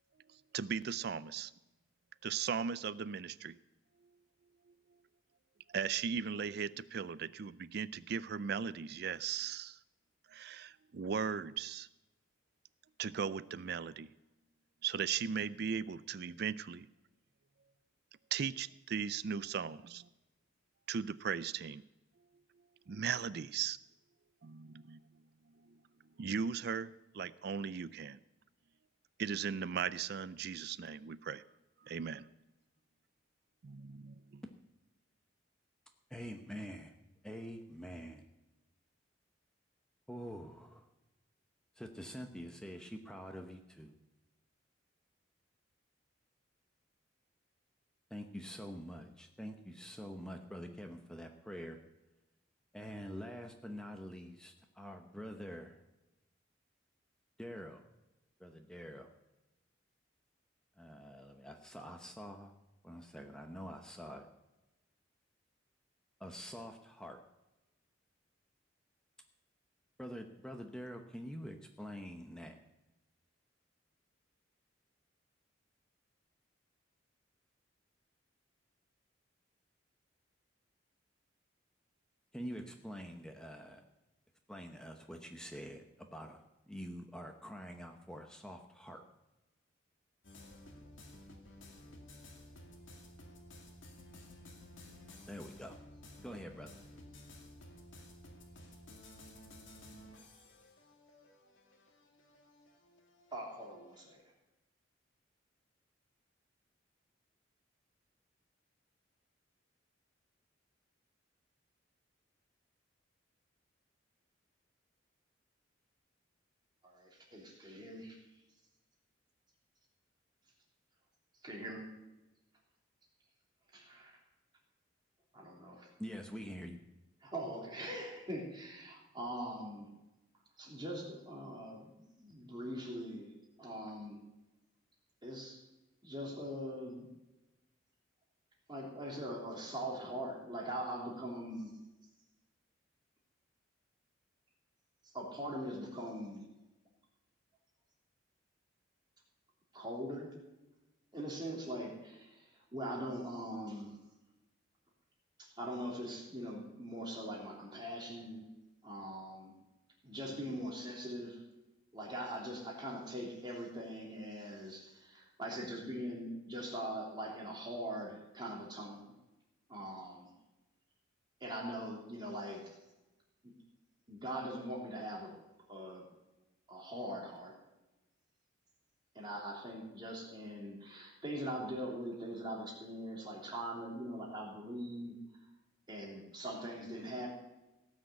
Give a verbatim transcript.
to be the psalmist, the psalmist of the ministry. As she even lay head to pillow, that you would begin to give her melodies, yes, words to go with the melody, so that she may be able to eventually teach these new songs to the praise team. Melodies. Use her like only you can. It is in the mighty Son, Jesus' name, we pray. Amen. Amen. Amen. Oh, Sister Cynthia says she's proud of you too. Thank you so much. Thank you so much, Brother Kevin, for that prayer. And last but not least, our brother Daryl. Brother Daryl. Uh, I saw, I saw, one second, I know I saw it. A soft heart. Brother, Brother Daryl, can you explain that? Can you explain uh, explain to us what you said about a, you are crying out for a soft heart? There we go. Go ahead, brother. Uh, hold on one second. All right, can, can you hear me? Can you hear me? I don't know. Yes, we can hear you. Oh, okay. um, just uh, briefly, um, it's just a, like, like I said, a, a soft heart. Like I, I've become, a part of me has become colder, in a sense, like where I don't, um, I don't know if it's, you know, more so like my compassion, um, just being more sensitive. Like I, I just, I kind of take everything as, like I said, just being just uh, like in a hard kind of a tone. Um, and I know, you know, like God doesn't want me to have a, a, a hard heart. And I, I think just in things that I've dealt with, things that I've experienced, like trying to, you know, like I believe, and some things didn't happen.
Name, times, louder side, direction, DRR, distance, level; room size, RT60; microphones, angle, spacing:
voice 1, 0.5-1.5 2.2-3.6 5.7-9.8 10.3-11.9 13.0-14.1 14.8-16.9 18.3-20.1 20.9-21.8 22.9-23.8 24.4-25.0 25.7-25.8 26.2-28.2 29.2-31.4 31.8-32.3 33.6-34.4, right 7 dB, 55° right, 17 dB, 0.4 m, -37 dB
voice 2, 36.1-36.9 37.2-38.2 40.1-40.8 41.8-43.9 48.1-51.8 52.7-55.8 57.4-57.8 58.4-59.1 60.8-62.5 62.8-64.3 66.2-67.2 70.0-72.6 82.3-83.8 84.5-89.0 95.3-95.8 96.2-96.7 126.0-126.8, equal, 5° left, 5 dB, 0.8 m, -46 dB
sound 1, 90.2-104.1, left 1 dB, 85° left, 2.5 m, -55 dB
voice 3, 103.3-104.2 116.8-118.2 121.4-121.9 123.7-124.2 125.3-125.9 127.2-129.9 130.6-133.3 133.6-134.2 135.2-135.6 136.0-137.1 138.7-141.7 145.0-146.4 149.7-150.3 151.1-154.0 155.4-158.4 158.8-159.5 160.0-161.4 161.9-169.1 169.7-170.3 171.4-172.7 173.4-173.5 174.1-175.3 175.7-176.0 176.7-177.5 179.1-185.1 185.9-187.3, equal, 25° right, -2 dB, 3.3 m, -42 dB
17.5 x 6.4 x 8.2 m, 1.0 s
head